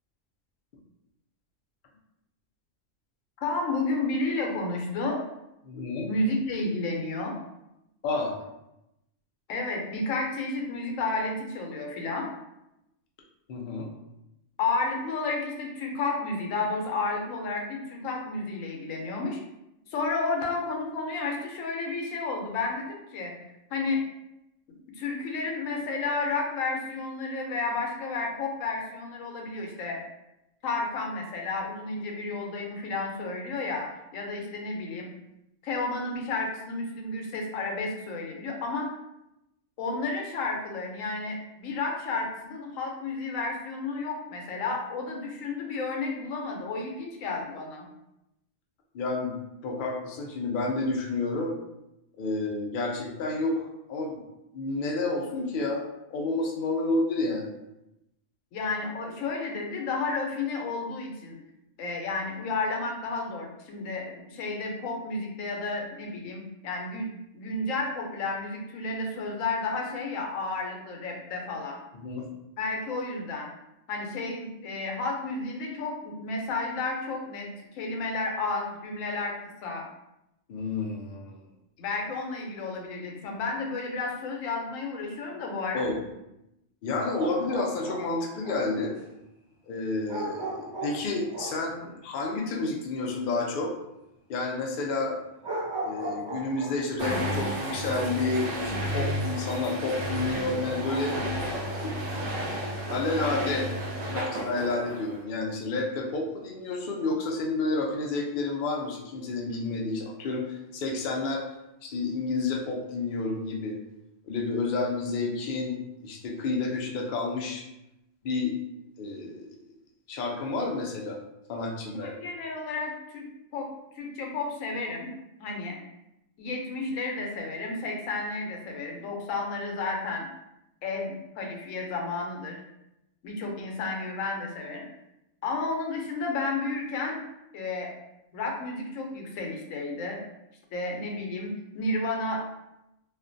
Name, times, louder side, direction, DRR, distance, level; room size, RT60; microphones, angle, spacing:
voice 1, 3.4-5.2 6.1-7.4 9.5-12.3 14.6-19.4 19.9-23.3 23.7-24.0 25.0-30.0 30.6-35.1 35.6-38.9 39.8-47.9 58.5-61.4 61.8-67.1 67.3-71.8 72.6-73.5 73.9-79.4 79.6-79.9 81.8-85.9 121.9-123.7 123.9-125.1 125.4-125.8 126.4-130.3 130.8-132.6 133.2-134.8 135.4-137.2 137.5-137.9 138.3-140.2 140.7-142.4, left 3 dB, 90° left, 1 dB, 1.0 m, -32 dB
voice 2, 5.6-6.1 8.0-8.3 13.5-13.9 48.9-49.3 49.6-51.5 52.2-54.2 54.5-55.8 56.1-57.5 71.9-72.2 80.5-81.4 85.7-86.0 86.8-88.9 89.7-91.8 92.0-93.7 94.3-95.2 95.8-101.1 101.8-102.0 102.9-103.7 104.0-111.5 111.8-113.8 114.3-117.6 118.2-118.5 119.0-119.6 120.1-121.2 121.5-122.1, left 3 dB, 60° left, 0 dB, 0.5 m, -30 dB
sound 1, 87.0-89.0 90.1-91.7 95.4-97.5 100.8-102.5, right 1 dB, 35° right, 0.4 m, -37 dB
sound 2, 97.0-105.2, equal, 85° right, 0.9 m, -32 dB
2.4 x 2.2 x 2.5 m, 0.87 s
omnidirectional pair, 1.3 m